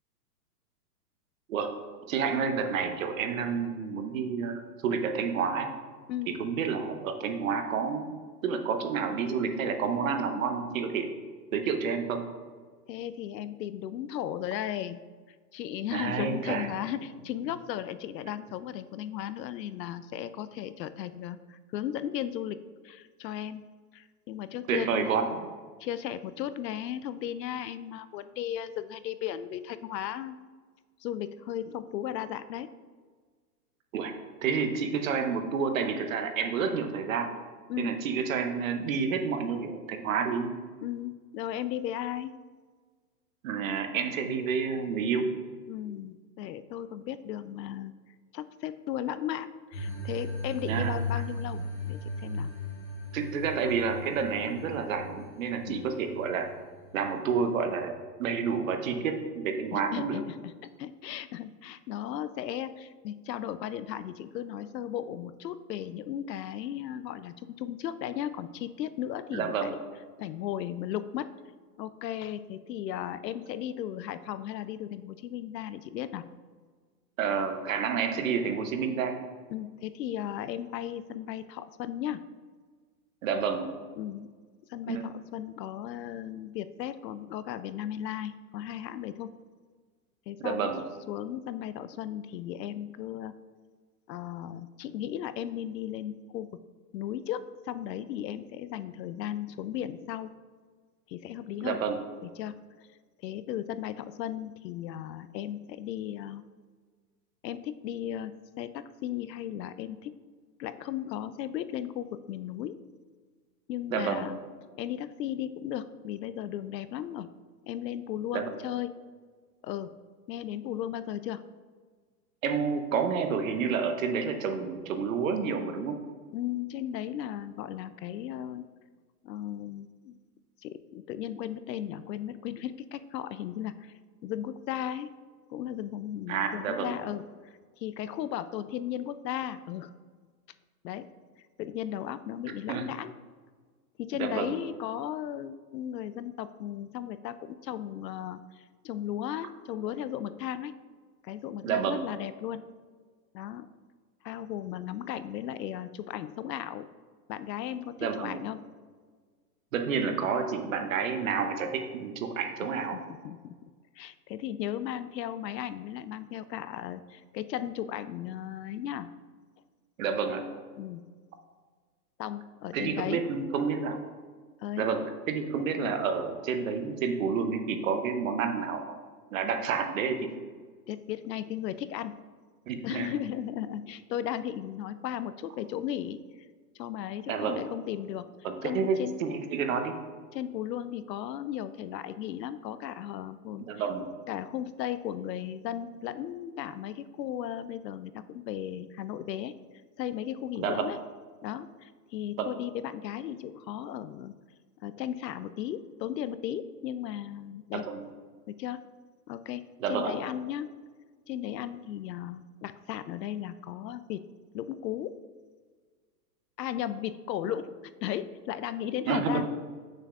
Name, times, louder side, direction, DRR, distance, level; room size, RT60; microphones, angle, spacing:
voice 1, 2.1-5.7 6.4-8.1 8.4-11.1 11.5-12.2 15.9-16.7 24.7-25.4 33.9-34.1 34.4-37.3 37.8-40.5 43.4-45.4 50.7-50.9 53.1-56.5 56.9-60.2 69.3-69.8 77.2-79.2 83.2-83.7 84.9-85.0 90.4-90.8 101.6-102.0 113.9-114.3 118.3-118.5 122.4-126.0 136.3-136.9 142.7-142.8 144.2-144.6 151.6-152.0 158.0-158.4 159.7-163.0 170.0-170.4 172.7-174.0 174.8-175.0 175.3-178.9 179.3-180.3 182.7-183.1 187.3-187.6 188.4-190.0 193.6-194.0 200.6-200.9 202.4-202.5 207.7-208.0 209.8-210.1 219.1-219.5, right 6 dB, 55° right, 6 dB, 0.7 m, -29 dB
voice 2, 12.9-15.0 15.5-22.6 22.8-23.7 23.9-25.2 25.8-30.4 31.0-32.7 37.7-38.0 40.8-42.4 45.7-47.9 48.3-52.5 55.7-55.9 59.7-60.5 60.8-69.8 70.2-71.3 71.8-76.2 79.5-82.2 84.0-84.3 84.7-89.3 90.3-90.7 91.1-93.3 94.1-96.5 96.9-100.3 101.1-101.8 102.2-102.5 103.2-106.4 107.4-110.2 110.6-112.8 113.7-114.4 114.8-117.3 117.6-118.9 119.6-119.9 120.3-121.4 126.3-128.7 129.2-130.2 130.6-133.9 134.2-135.1 135.5-139.9 140.8-141.1 141.6-143.1 144.0-150.8 151.2-152.6 153.3-153.7 154.2-156.9 157.3-158.6 162.9-163.5 164.0-169.1 170.8-171.0 172.2-173.2 174.6-174.9 180.9-182.1 182.8-186.2 186.7-188.3 188.6-189.2 190.3-193.8 194.3-199.5 200.0-201.0 201.4-204.3 204.8-207.8 208.5-208.8 209.3-210.7 211.3-214.2 214.5-215.1 216.6-219.5, left 11 dB, 80° left, 13 dB, 0.5 m, -36 dB
sound 1, 49.7-57.8, left 1 dB, 20° left, 1.4 m, -37 dB
6.4 x 6.4 x 2.4 m, 1.5 s
hypercardioid pair, 160°, 49 cm